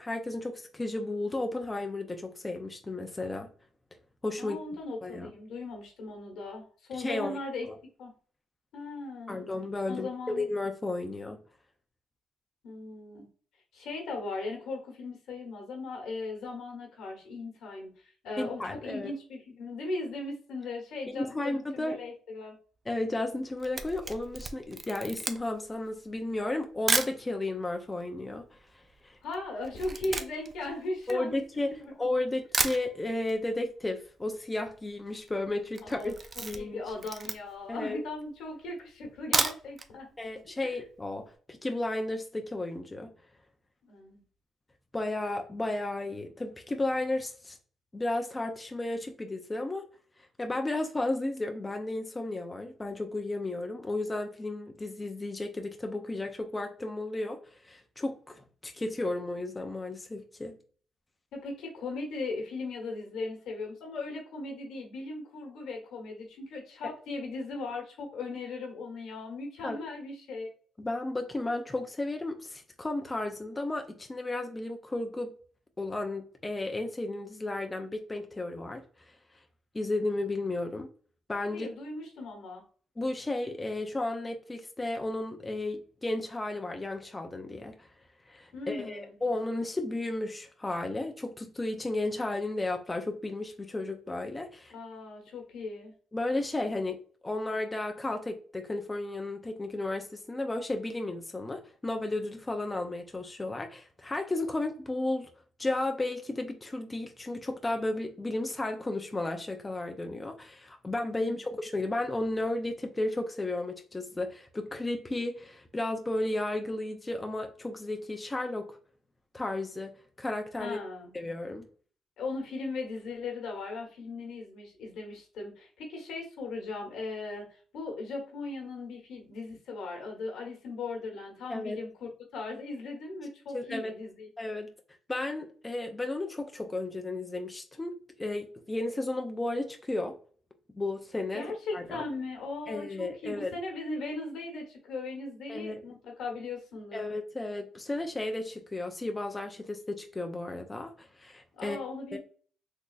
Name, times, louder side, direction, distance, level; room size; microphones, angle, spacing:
voice 1, 0.0-3.5 4.2-4.6 5.0-5.3 6.9-7.4 7.7-7.8 9.3-11.4 18.4-19.1 21.1-22.0 22.9-28.4 28.7-29.2 31.1-36.1 36.4-36.8 37.7-38.0 40.2-43.1 44.9-47.6 47.9-49.8 50.4-60.6 69.6-69.8 70.8-75.3 75.8-78.8 79.7-80.9 81.3-81.8 83.0-87.8 88.3-94.7 96.1-97.0 97.2-105.3 105.6-118.8 119.3-120.8 121.1-121.7 131.5-131.8 133.5-133.9 134.4-134.7 135.1-140.2 140.7-142.1 142.7-143.5 145.5-145.8 146.9-151.8 152.1-152.2, left 2 dB, 20° left, 0.5 m, -33 dB
voice 2, 4.4-7.7 8.0-8.1 8.7-9.5 9.8-10.5 12.6-13.3 13.7-22.6 29.2-31.9 35.8-36.1 36.4-40.1 40.6-40.8 43.8-44.2 61.3-70.5 81.5-82.6 88.5-89.2 94.7-95.9 111.2-111.4 120.6-121.1 122.2-131.9 132.3-134.3 141.3-147.1 151.5-152.2, left 3 dB, 80° left, 1.3 m, -38 dB
Camera, 23.3-27.2 27.9-28.0 28.2-31.8 32.2-32.3 32.5-33.4 33.7-33.8 34.1-34.2 34.3-34.8 35.1-35.3 35.7-37.7 38.2-38.3 39.1-39.9 40.3-40.4 40.7-40.8, right 4 dB, 35° right, 0.5 m, -33 dB
3.8 x 2.8 x 2.4 m
cardioid pair, 90°, 0 cm